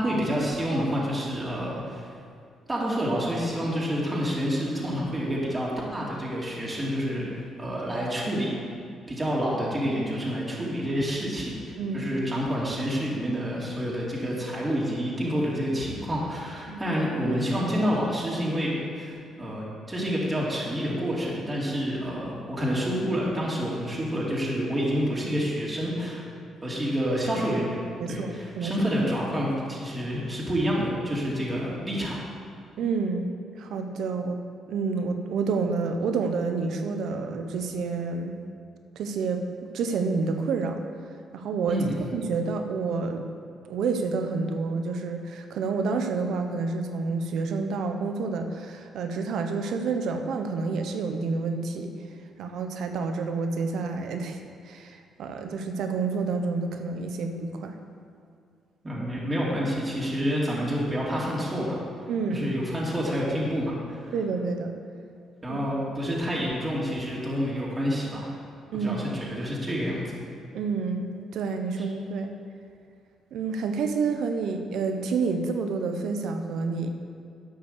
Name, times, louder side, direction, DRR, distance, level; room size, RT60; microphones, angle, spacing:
voice 1, 0.0-2.1 2.7-8.5 9.1-26.2 26.6-27.8 28.1-32.2 41.7-42.0 58.8-61.8 62.3-64.1 65.4-68.3 68.7-70.1 71.8-71.9, equal, 20° right, -5 dB, 2.6 m, -28 dB
voice 2, 11.8-12.1 16.7-16.9 27.3-27.4 28.0-28.7 32.8-33.3 33.6-34.4 34.7-38.4 39.0-39.4 39.7-40.9 41.3-41.8 42.1-43.2 43.7-51.9 52.4-54.4 54.7-57.7 62.1-62.5 64.1-64.7 65.5-65.6 68.7-69.2 70.5-72.3 73.3-76.9, right 4 dB, 75° right, 6 dB, 0.9 m, -29 dB
11.0 x 5.8 x 6.8 m, 2.3 s
cardioid pair, 90°, 0 cm